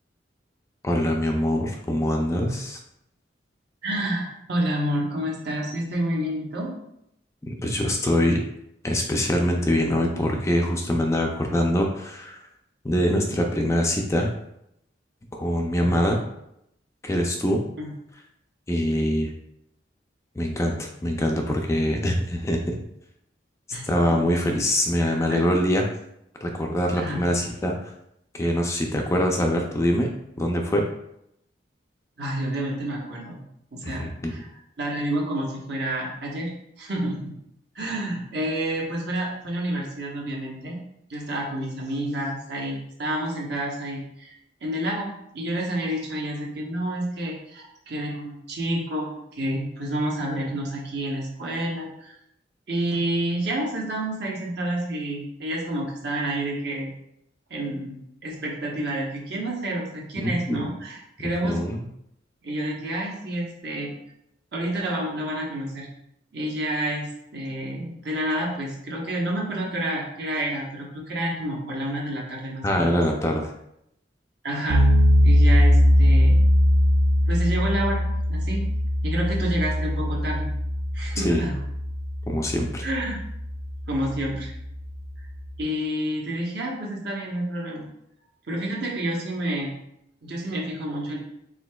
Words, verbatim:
Hola, mi amor, ¿cómo andas? Hola amor, ¿cómo estás? Yo estoy muy bien, ¿y tú? Pues yo estoy especialmente bien hoy porque justo me andaba acordando de nuestra primera cita con mi amada, que eres tú, Mm. y me encanta, me encanta porque estaba muy feliz, me, me alegró el día recordar la primera Ay, cita, que no sé si te acuerdas, a ver, tú dime, ¿dónde fue? ay, obviamente me acuerdo. O sea, la revivo como si fuera ayer. Eh, pues fue, la- fue en la universidad, obviamente. Yo estaba con mis amigas ahí, estábamos sentadas ahí en el lago y yo les había dicho a ellas de que no, es que quedé con un chico, que pues vamos a vernos aquí en la escuela. Y ya, o sea, estábamos ahí sentadas y ellas como que estaban ahí de que en expectativa de que quién va a ser, o sea, quién es, ¿no? Queremos, Ujú. y yo de que, ay, sí, este, ahorita la, vam- la van a conocer. Ella, este, de la nada, pues creo que, no me acuerdo qué hora, qué hora era, pero creo que era como por la una de la tarde más o Ah, era la menos. tarde. Ajá, ella, este, pues se llegó la hora, así, y creo que tú llegaste un poco tarde, Sí, como siempre. como siempre. Y te dije, ah, pues está bien, no hay problema. Pero fíjate que yo sí me, yo sí me fijo mucho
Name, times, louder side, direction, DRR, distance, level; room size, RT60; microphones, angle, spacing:
voice 1, 0.8-2.8 7.5-8.4 8.8-12.4 12.8-14.3 15.3-16.2 17.0-17.6 18.7-19.3 20.4-22.8 23.8-25.9 26.4-27.9 28.3-30.1 30.4-30.9 33.8-34.3 60.2-60.6 61.4-61.8 72.6-73.5 81.2-81.4 82.3-82.9, equal, 15° left, 1 dB, 0.4 m, -24 dB
voice 2, 3.8-6.7 17.8-17.9 23.7-24.2 25.3-25.5 26.9-27.2 32.2-33.4 33.7-34.5 34.8-36.5 36.8-37.3 37.7-40.8 41.1-44.3 44.6-52.1 52.7-56.9 57.5-61.6 62.4-63.9 64.5-65.9 66.3-67.1 67.3-73.0 74.4-74.8 75.2-76.4 77.3-78.6 79.0-80.5 80.9-81.5 82.8-83.2 83.9-84.5 85.6-87.8 88.5-89.7 90.2-91.2, right 1 dB, 65° right, -2 dB, 1.0 m, -29 dB
sound 1, 74.7-85.6, equal, 90° right, 0.6 m, -21 dB
4.9 x 3.7 x 2.3 m, 0.78 s
head